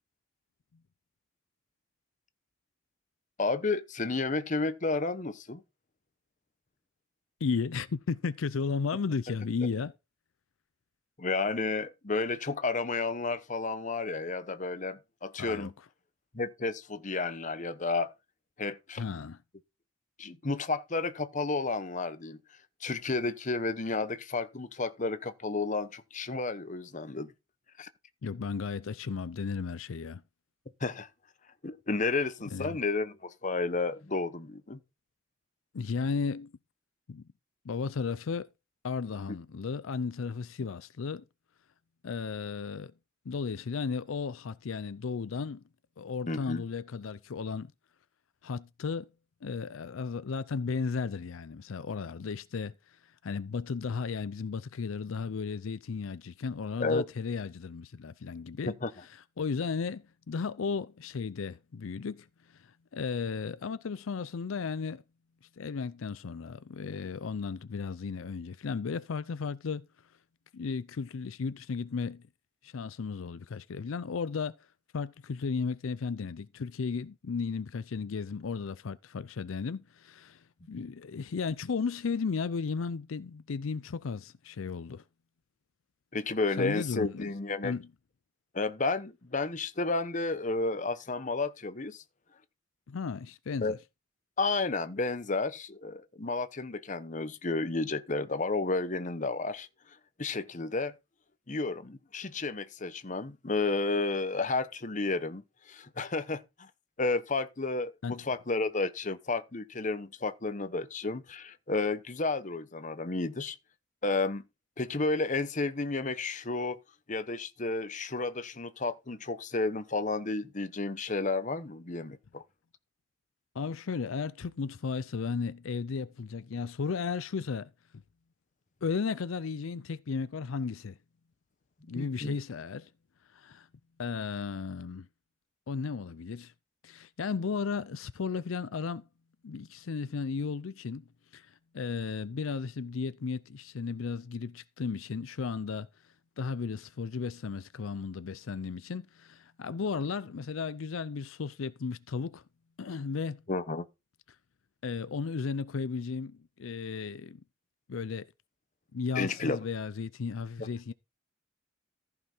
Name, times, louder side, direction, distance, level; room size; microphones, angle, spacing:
voice 1, 3.4-5.6 11.2-15.7 16.3-18.1 18.6-19.0 20.2-22.4 22.8-27.3 27.8-27.9 30.8-31.1 31.6-34.8 46.3-46.6 56.8-57.0 58.8-58.9 80.8-80.9 86.1-87.8 88.5-92.0 93.6-93.8 94.4-99.7 100.2-100.9 101.5-106.7 107.0-113.5 114.0-114.4 114.8-116.8 117.1-122.4 131.9-132.4 153.5-153.8 159.1-159.6 160.6-160.7, left 3 dB, 40° left, 0.9 m, -32 dB
voice 2, 7.4-9.9 15.4-15.7 19.0-19.4 28.2-30.2 32.5-32.8 35.7-36.5 37.1-37.2 37.6-38.5 38.8-41.2 42.0-42.9 43.3-45.6 46.0-47.7 48.4-49.1 49.4-52.7 53.2-58.7 59.4-65.0 65.6-69.9 70.5-72.2 72.6-74.6 74.9-85.0 86.6-87.3 87.6-87.9 92.9-93.8 108.0-108.2 123.5-127.7 128.8-131.0 131.9-132.9 133.3-133.7 134.0-135.1 135.7-136.5 136.8-139.1 139.4-141.1 141.3-145.9 146.4-152.4 152.8-153.4 154.8-157.4 157.9-158.3 158.9-160.9, left 5 dB, 80° left, 0.5 m, -34 dB
14.5 x 5.8 x 4.4 m
head